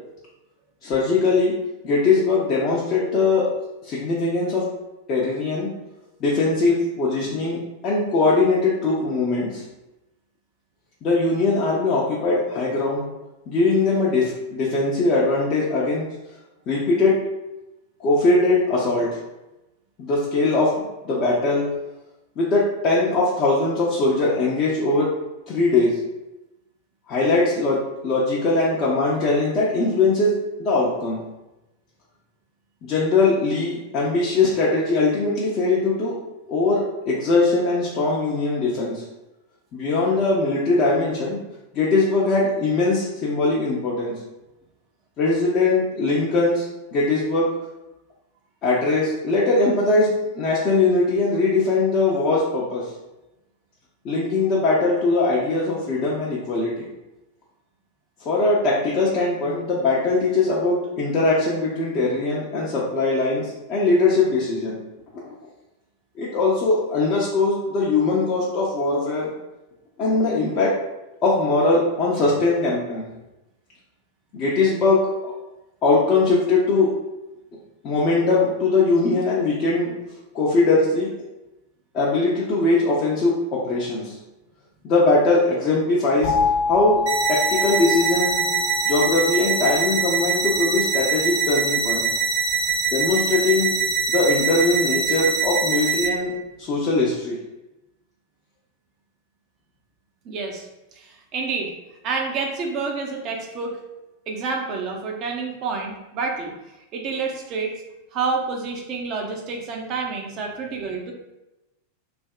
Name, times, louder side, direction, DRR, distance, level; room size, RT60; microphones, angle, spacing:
voice 1, 0.8-1.5 1.8-3.5 3.8-4.7 5.1-5.7 6.2-7.6 7.8-9.6 11.0-13.1 13.5-16.1 16.7-17.1 18.0-19.2 20.0-21.7 22.4-25.1 25.5-26.0 27.1-30.3 30.6-31.2 32.8-36.1 36.5-39.0 39.7-41.4 41.7-44.1 45.2-46.6 46.9-47.5 48.6-52.9 54.0-56.9 58.2-64.8 65.1-65.2 66.2-69.3 70.0-70.7 71.2-73.0 74.3-75.3 75.8-76.9 77.8-80.0 80.3-81.1 81.9-84.2 84.8-86.3 86.7-87.0 87.3-88.4 88.9-92.1 92.9-93.7 94.1-96.3 96.6-97.4, left 3 dB, 35° left, -7 dB, 0.6 m, -21 dB
sound 1, 86.2-91.0, left 4 dB, 50° left, 1.1 m, -27 dB
sound 2, 87.1-96.1, right 5 dB, 55° right, 1.1 m, -23 dB
voice 2, 100.2-100.7 100.9-101.7 102.0-103.8 104.3-106.5 106.9-107.7 108.1-111.1, right 4 dB, 35° right, 1 dB, 0.6 m, -28 dB
3.3 x 2.7 x 2.3 m, 0.97 s
figure-of-eight pair, 90°, 0 cm